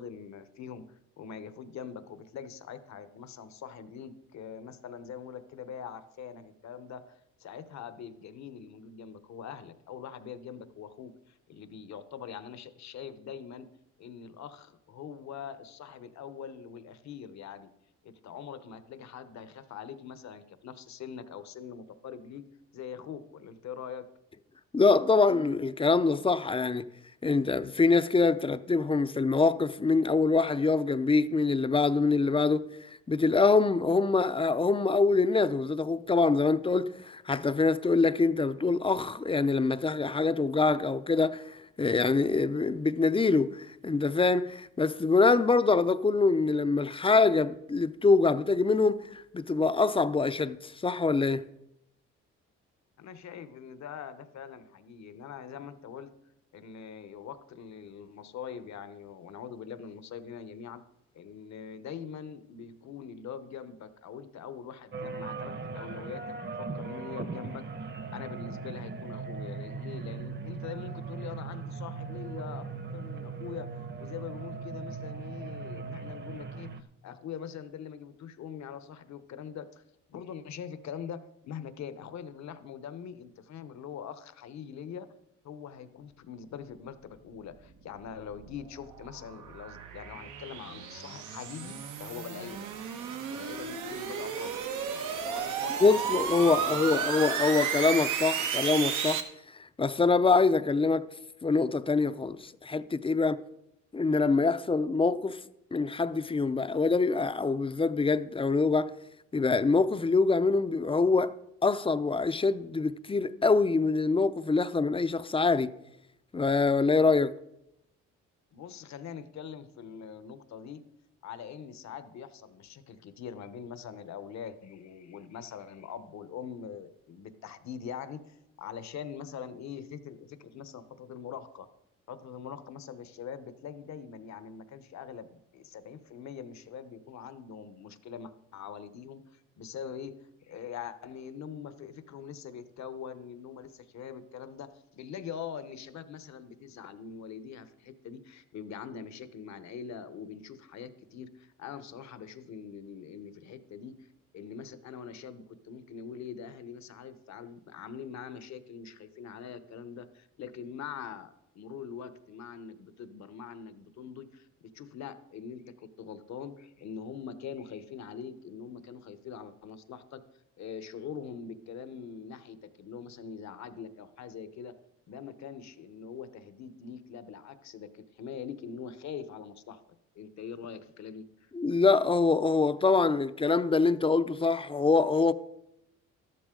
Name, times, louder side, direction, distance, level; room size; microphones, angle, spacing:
voice 1, 0.0-13.7 14.0-17.7 18.0-24.1 53.0-56.1 56.5-60.8 61.1-67.7 68.1-79.8 80.1-85.1 85.4-92.7 93.3-94.7 95.2-97.1 118.5-120.8 121.2-131.7 132.1-154.1 154.3-170.2 170.6-174.7 175.1-179.8 180.1-181.5, left 7 dB, 65° left, 1.0 m, -43 dB
voice 2, 24.7-26.9 27.2-51.4 95.8-99.2 99.8-101.1 101.4-103.4 103.9-105.4 105.7-108.9 109.3-111.3 111.6-115.7 116.3-117.3 181.5-185.3, left 4 dB, 20° left, 0.5 m, -25 dB
sound 1, 64.9-76.8, right 4 dB, 35° right, 1.1 m, -39 dB
sound 2, 87.9-99.2, right 7 dB, 85° right, 1.4 m, -34 dB
13.0 x 12.0 x 3.8 m
cardioid pair, 90°, 30 cm